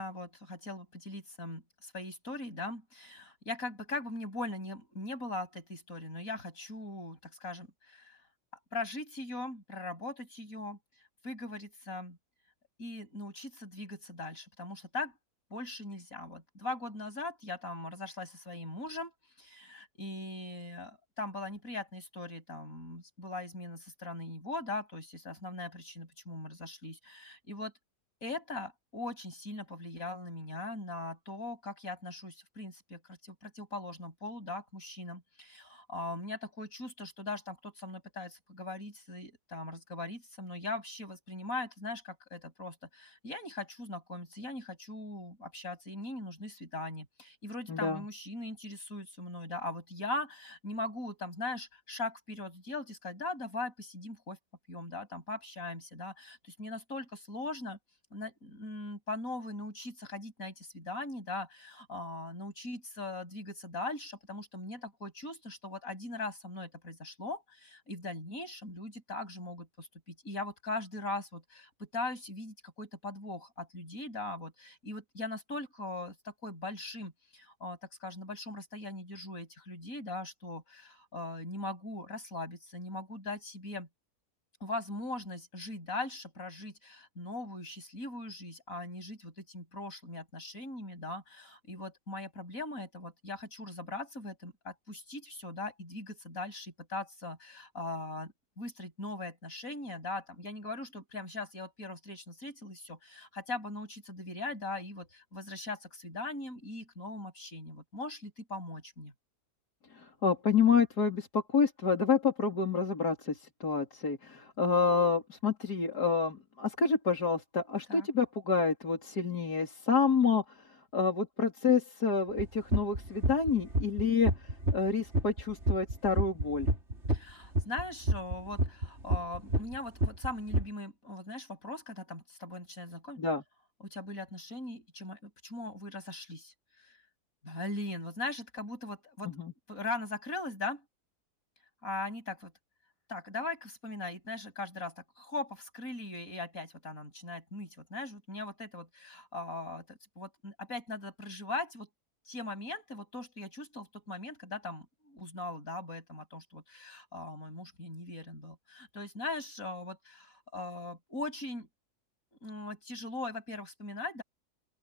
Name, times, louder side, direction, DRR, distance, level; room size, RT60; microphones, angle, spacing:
voice 1, 0.0-8.2 8.7-10.8 11.2-12.2 12.8-15.1 15.5-19.1 19.4-27.7 28.2-54.4 54.7-57.8 58.1-83.9 84.6-109.1 117.9-118.1 127.1-133.2 133.8-136.5 136.8-137.0 137.4-139.3 139.7-140.8 141.8-142.5 143.1-151.9 152.3-161.7 162.4-164.2, left 2 dB, 60° left, 8.3 m, -40 dB
voice 2, 47.7-48.0 110.2-120.4 120.9-124.3 124.7-126.7 133.2-133.4 139.4-139.5, left 5 dB, 90° left, 4.1 m, -28 dB
Irregular Heartbeat, 122.4-124.9 125.1-127.2 127.5-129.8 130.0-130.6, right 1 dB, 45° right, 4.2 m, -28 dB
open air
omnidirectional pair, 1.7 m